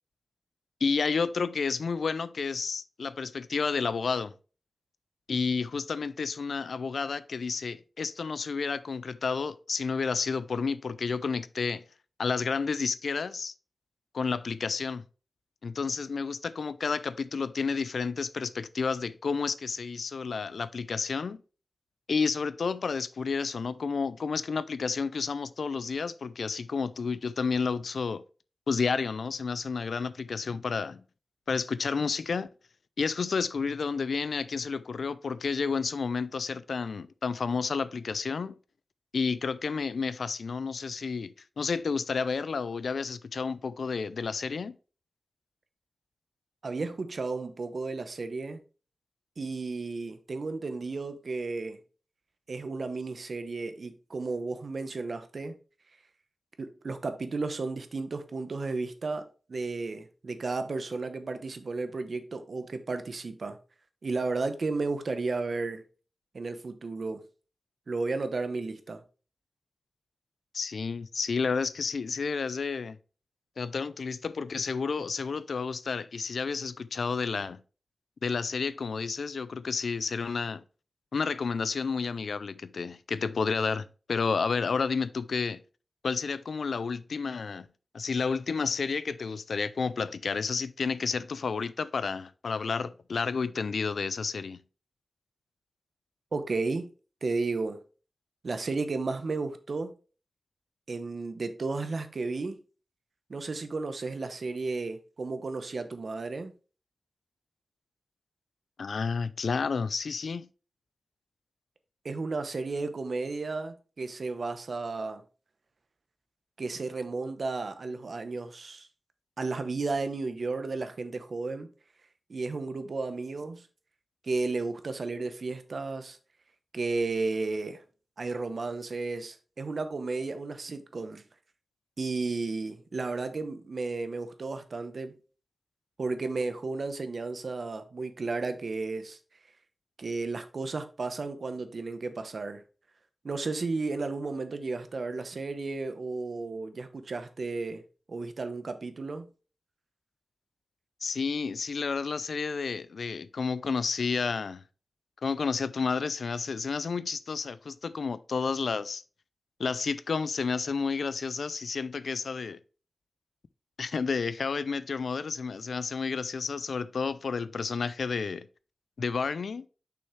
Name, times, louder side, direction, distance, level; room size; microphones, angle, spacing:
voice 1, 0.8-4.3 5.3-11.8 12.2-13.5 14.1-15.0 15.6-21.4 22.1-28.2 28.7-31.0 31.5-32.5 33.0-38.6 39.1-44.8 70.5-73.0 73.6-77.6 78.2-80.6 81.1-85.6 86.0-87.7 87.9-94.6 108.8-110.5 151.0-154.6 155.2-159.0 159.6-162.6 163.8-168.5 169.0-169.7, left 5 dB, 85° left, 0.4 m, -31 dB
voice 2, 46.6-48.6 49.4-51.8 52.5-55.5 56.6-59.2 59.5-63.6 64.0-65.8 66.3-67.2 67.9-69.0 96.3-96.9 97.2-97.8 98.4-99.9 100.9-102.6 103.3-106.5 112.0-115.2 116.6-118.9 119.4-121.7 122.3-123.7 124.2-126.2 126.7-127.8 128.2-131.2 132.0-135.1 136.0-139.2 140.0-142.6 143.2-147.8 148.1-149.3, right 3 dB, 65° right, 0.9 m, -33 dB
6.3 x 5.6 x 3.2 m
wide cardioid pair, 100°, 0 cm